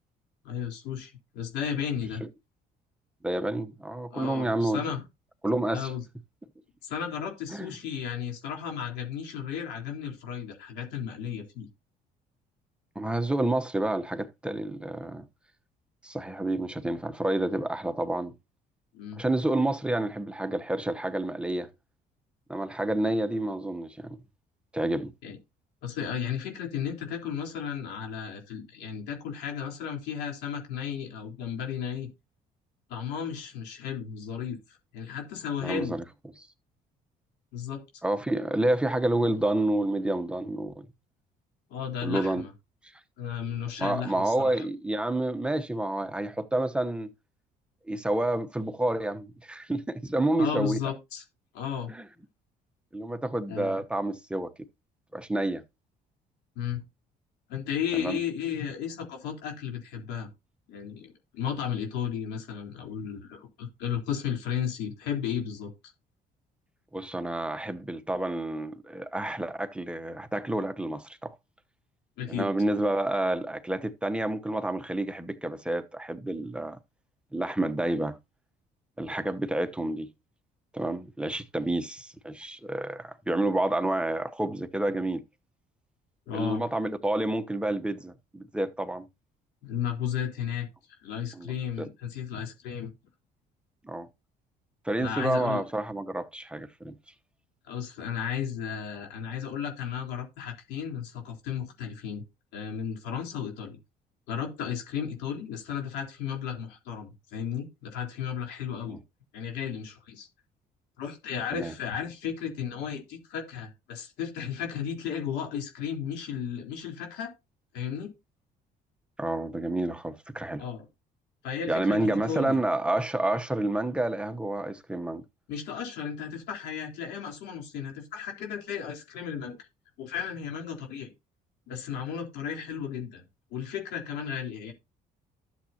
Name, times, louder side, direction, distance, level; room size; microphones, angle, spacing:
voice 1, 0.4-2.2 4.1-5.0 5.7-6.0 6.8-11.7 18.9-19.2 25.2-25.4 25.8-32.1 32.9-35.9 37.5-37.8 41.7-42.5 43.2-44.6 50.4-51.2 51.5-51.9 53.5-53.8 56.6-56.8 57.5-60.3 60.7-65.7 72.2-72.5 86.3-86.6 89.6-90.7 91.0-92.9 95.0-95.6 97.6-102.2 102.5-103.8 104.3-109.0 109.3-110.3 111.0-117.3 117.7-118.1 120.6-120.8 121.4-122.6 125.5-129.6 130.0-131.1 131.7-133.2 133.5-134.7, left 8 dB, 85° left, 3.9 m, -34 dB
voice 2, 3.2-4.8 5.4-5.9 7.5-7.7 12.9-15.2 16.0-18.3 19.2-21.7 22.5-24.2 24.7-25.1 35.6-36.0 36.4-36.5 38.0-40.8 42.0-42.4 43.8-47.1 47.9-50.8 51.9-52.1 52.9-54.5 55.1-55.6 57.9-58.2 66.9-71.3 72.3-76.8 77.3-78.2 79.0-80.1 80.7-85.2 86.3-89.1 91.3-91.5 91.8-91.9 93.8-94.1 94.8-96.9 108.9-109.0 111.5-111.7 119.2-120.6 121.7-125.2, right 1 dB, 5° right, 0.9 m, -29 dB
12.5 x 7.4 x 2.8 m
cardioid pair, 110°, 17 cm